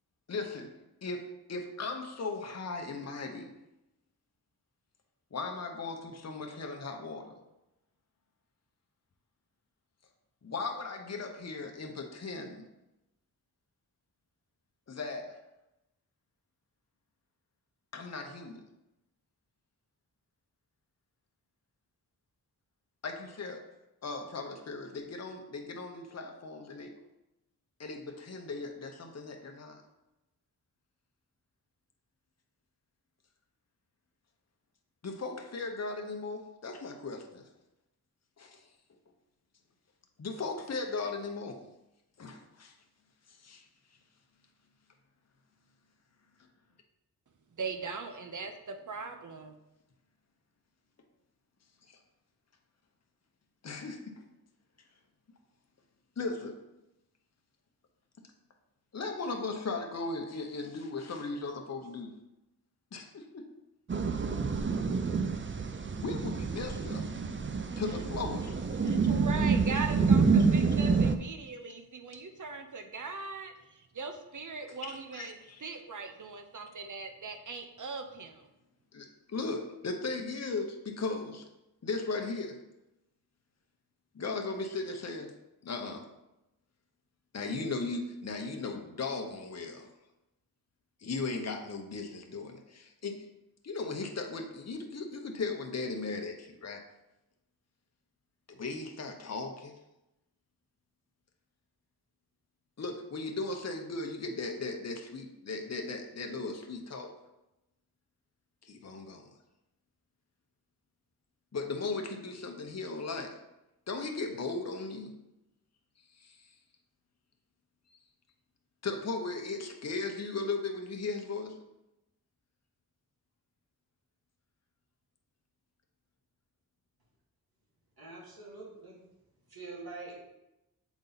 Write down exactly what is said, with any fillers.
listen, if, if I'm so high and mighty, why am I going through so much hell and hot water? Why would I get up here and pretend that I'm not human? Like you said, uh, Prophet Spirit, they get on they get on these platforms and they and they pretend they they're something that they're not. Do folks fear God anymore? That's my question. Do folks fear God anymore? They don't, and that's the problem. Listen, let one of us try to go and, and, and do what some of these other folks do. We will be messed up to the floor. Right, God is going to convict us immediately. See, when you turn to God, your spirit won't even sit right doing something that, that ain't of him. Look, the thing is, because this right here, God's going to be sitting there saying, uh-uh. Now you know you, now you know doggone well, you ain't got no business doing it. And you know when he start, when you, you, you can tell when daddy mad at you, right? The way he start talking. Look, when you're doing something good, you get that that that sweet that that that, that little sweet talk. Keep on going. But the moment you do something he don't like, don't he get bold on you? To the point where it scares you a little bit when you hear his voice? Absolutely. Feel like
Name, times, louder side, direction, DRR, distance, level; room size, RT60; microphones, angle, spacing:
voice 1, 0.3-0.7 1.0-3.5 5.3-7.4 10.4-12.6 14.9-15.4 17.9-18.6 23.0-23.6 24.0-27.0 27.8-29.8 35.0-37.5 38.4-38.7 40.2-41.6 42.2-42.7 43.3-43.6 51.9-52.0 53.6-54.2 56.2-56.6 58.9-62.1 62.9-63.5 66.0-67.1 67.8-68.6 69.0-69.1 74.9-75.6 78.9-81.5 81.8-82.6 84.1-85.3 85.6-86.1 87.3-89.9 91.0-93.3 93.6-96.8 98.5-99.8 102.8-107.1 108.6-109.3 111.5-113.4 113.9-115.1 116.1-116.6 117.9-118.0 118.8-121.6, left 3 dB, 45° left, 3 dB, 0.8 m, -37 dB
voice 2, 47.5-49.6 68.8-75.3 75.6-78.5, right 4 dB, 50° right, 6 dB, 0.8 m, -40 dB
sound 1, 63.9-71.2, right 5 dB, 30° right, 0.5 m, -27 dB
voice 3, 128.0-129.0 129.5-130.3, right 3 dB, 70° right, -5 dB, 2.3 m, -45 dB
7.1 x 4.0 x 4.0 m, 0.93 s
wide cardioid pair, 80°, 38 cm